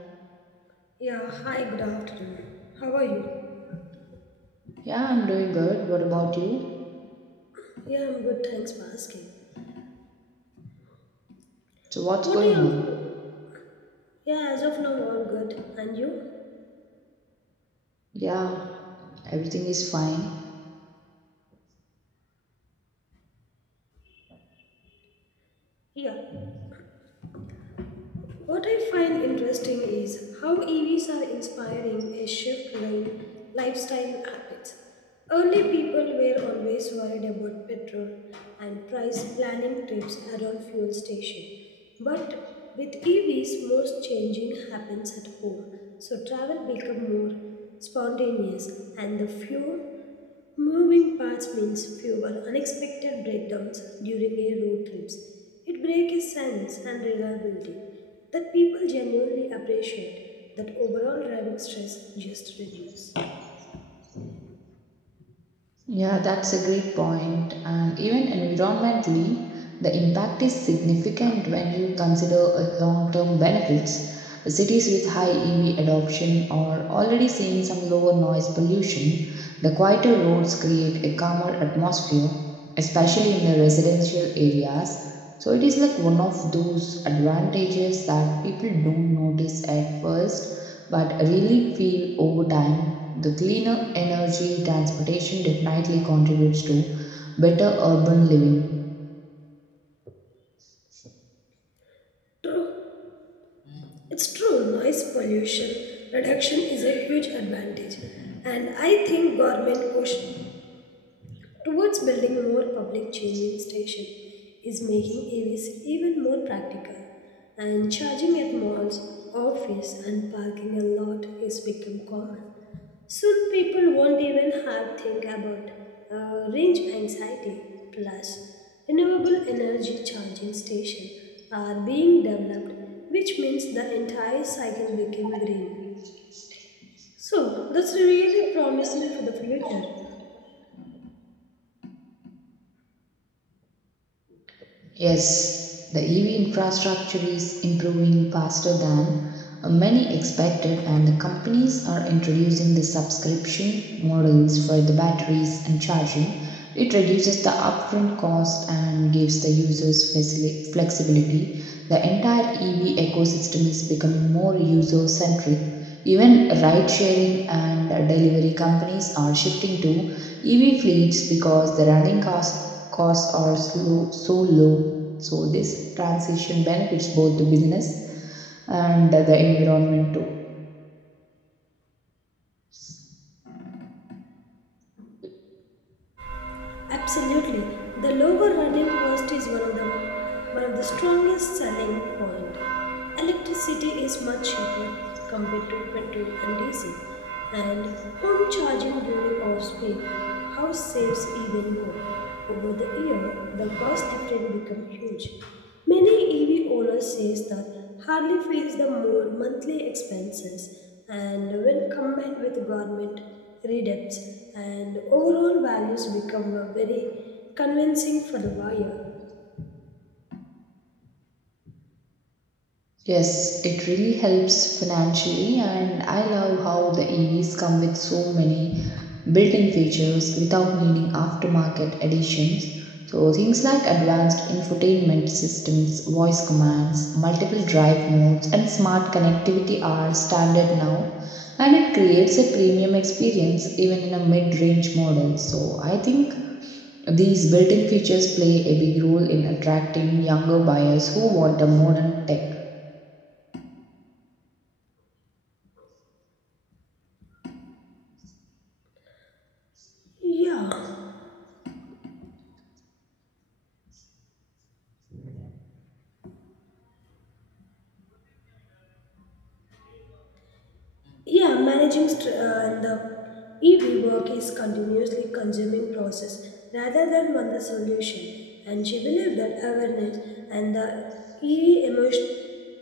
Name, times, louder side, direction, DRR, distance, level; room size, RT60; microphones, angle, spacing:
voice 1, 1.0-2.5 2.8-3.3 3.7-3.8 7.6-9.2 9.6-9.7 12.2-13.0 14.3-16.2 26.0-26.2 27.8-27.9 28.1-28.2 28.5-33.2 33.5-34.6 35.3-41.3 42.0-42.4 42.7-45.7 46.1-47.3 47.9-48.7 49.0-49.8 50.6-55.1 55.7-57.8 58.3-60.1 60.6-63.3 64.1-64.4 71.2-71.3 81.0-81.2 83.0-83.3 102.4-102.7 103.7-105.8 106.1-110.5 111.6-114.1 114.6-117.0 117.6-119.0 119.3-122.4 123.1-125.6 126.1-127.6 128.0-128.4 128.9-131.1 131.5-132.6 133.1-135.7 137.2-139.9 140.8-141.0 141.8-141.9 183.5-184.2 185.0-185.1 186.9-190.0 190.5-192.5 193.2-194.9 195.3-197.0 197.5-197.9 198.2-200.1 200.5-202.0 202.5-205.5 205.9-207.7 208.1-210.7 211.1-213.2 213.6-214.2 214.5-217.1 217.6-219.0 219.6-219.7 220.3-220.4 228.7-228.9 245.4-245.5 253.5-253.6 257.4-257.5 260.2-260.9 261.7-261.8 266.2-266.3 271.3-273.1 273.6-276.4 276.7-278.3 278.7-280.2 280.5-281.0 281.4-282.2, left 2 dB, 65° left, 6 dB, 0.5 m, -25 dB
voice 2, 4.9-6.6 11.9-12.8 18.1-18.6 19.2-20.3 65.9-82.4 82.8-84.9 85.4-98.7 136.3-136.6 139.6-139.7 145.0-145.5 145.9-172.6 172.9-180.3 182.7-182.9 223.1-232.7 233.1-246.4 246.6-252.4 265.1-265.4, right 1 dB, 20° right, 3 dB, 0.3 m, -21 dB
sound 1, 186.2-204.2, right 3 dB, 75° right, 1.5 m, -33 dB
9.6 x 5.3 x 4.4 m, 2.2 s
head